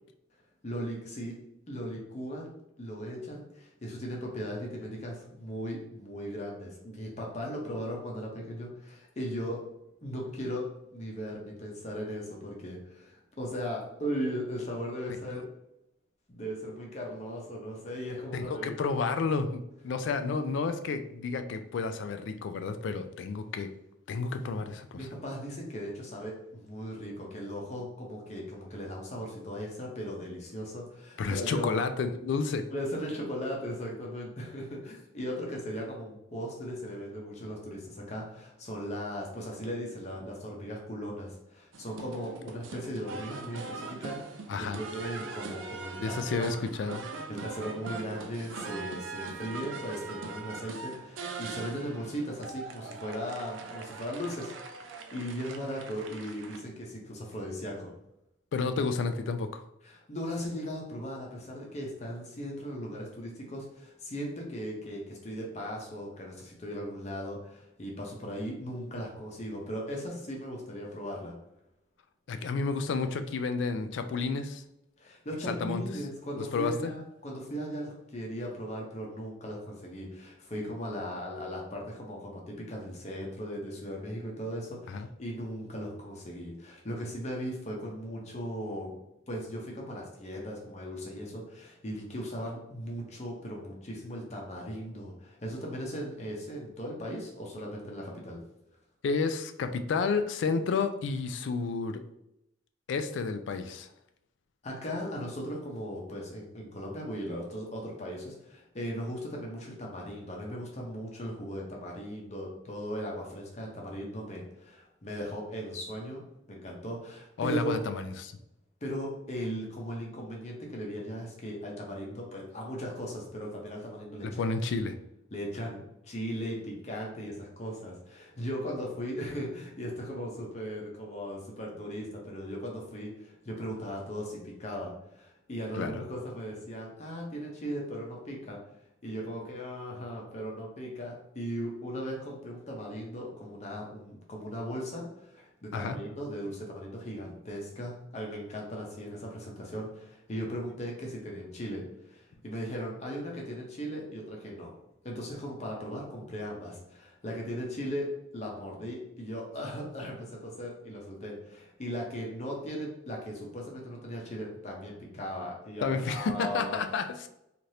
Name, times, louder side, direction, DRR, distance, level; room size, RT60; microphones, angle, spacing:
voice 1, 0.6-1.4 1.7-2.5 2.8-9.6 10.0-15.5 16.3-18.8 24.9-31.7 32.7-46.5 47.3-57.9 59.8-71.4 75.0-88.9 89.3-98.4 104.6-116.2 116.5-117.8 118.8-124.4 125.3-138.6 139.0-154.7 155.0-166.8, equal, 35° left, -1 dB, 0.7 m, -38 dB
voice 2, 18.3-23.7 24.1-25.1 31.2-32.6 44.5-44.8 46.0-47.0 58.5-59.6 72.3-74.6 75.5-75.8 76.4-76.7 84.9-85.1 99.0-102.0 102.9-103.9 117.4-118.3 124.2-124.9 135.7-136.0 145.7-146.0 165.8-167.3, left 4 dB, 70° left, 9 dB, 0.3 m, -31 dB
sound 1, 41.7-56.6, right 4 dB, 85° right, 0.4 m, -41 dB
3.2 x 2.5 x 2.7 m, 0.82 s
head